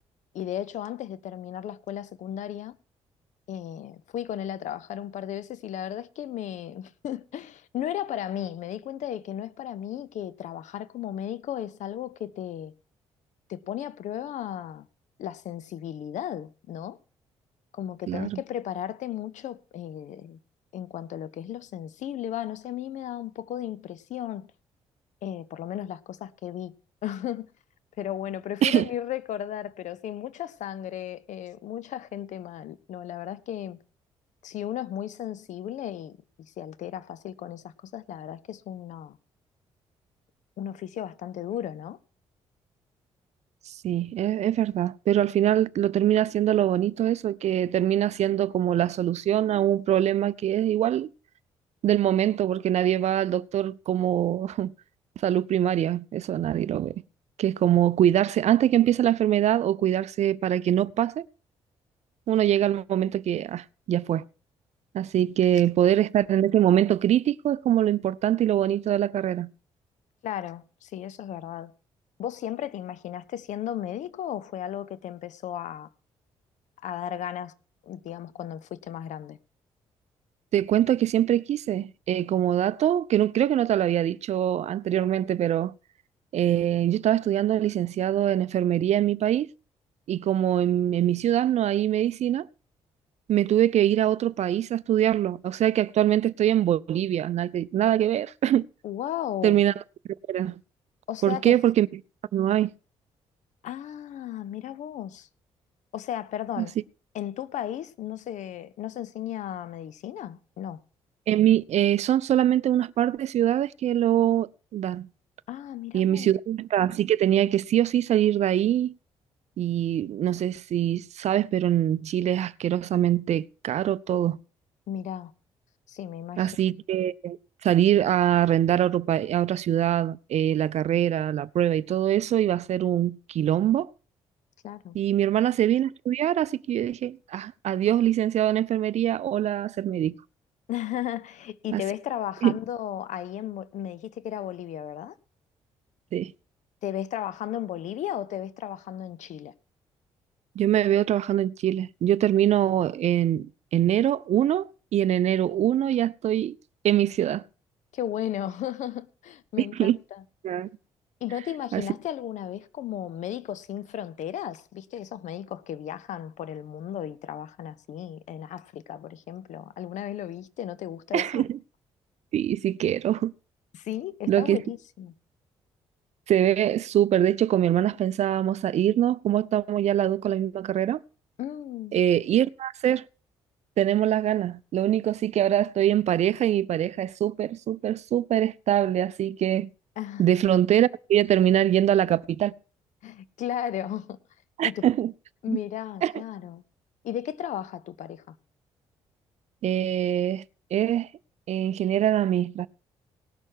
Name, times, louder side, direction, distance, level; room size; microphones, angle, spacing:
voice 1, 0.3-2.8 3.5-12.7 13.5-14.9 15.2-17.0 17.7-20.4 20.7-24.5 25.2-26.7 27.0-27.5 28.0-33.8 34.4-39.2 40.6-42.0 70.2-71.7 72.2-75.9 76.8-77.5 77.8-79.4 98.8-99.6 101.1-101.6 103.6-105.3 105.9-106.7 107.1-110.8 115.5-116.3 124.9-125.3 125.9-126.5 134.6-135.0 140.7-145.2 146.8-149.5 157.9-160.2 161.2-171.4 173.7-175.1 181.4-182.0 190.0-190.2 193.0-194.2 194.6-194.9 195.4-196.6 197.0-198.3, left 11 dB, 70° left, 0.7 m, -35 dB
voice 2, 18.1-18.4 28.6-28.9 43.7-51.1 51.8-54.7 55.2-57.0 57.4-61.3 62.3-64.2 64.9-69.5 80.5-85.7 86.3-89.5 90.1-92.5 93.3-98.7 99.4-99.7 100.3-100.5 101.2-101.9 102.3-102.7 106.6-106.7 111.3-115.1 115.9-118.9 119.6-124.4 126.4-127.4 127.6-133.9 134.9-140.2 141.7-141.8 142.4-142.5 146.1-146.3 150.6-156.6 156.8-157.4 159.6-160.0 160.4-160.7 161.7-161.8 171.1-171.6 172.3-173.3 174.3-174.6 176.3-181.0 181.9-183.0 183.8-189.7 190.2-192.5 194.6-195.1 195.5-195.6 196.0-196.1 199.6-200.4 200.7-201.1 201.5-202.7, right 11 dB, 60° right, 0.5 m, -23 dB
18.5 x 6.4 x 4.5 m
hypercardioid pair, 50°, 13 cm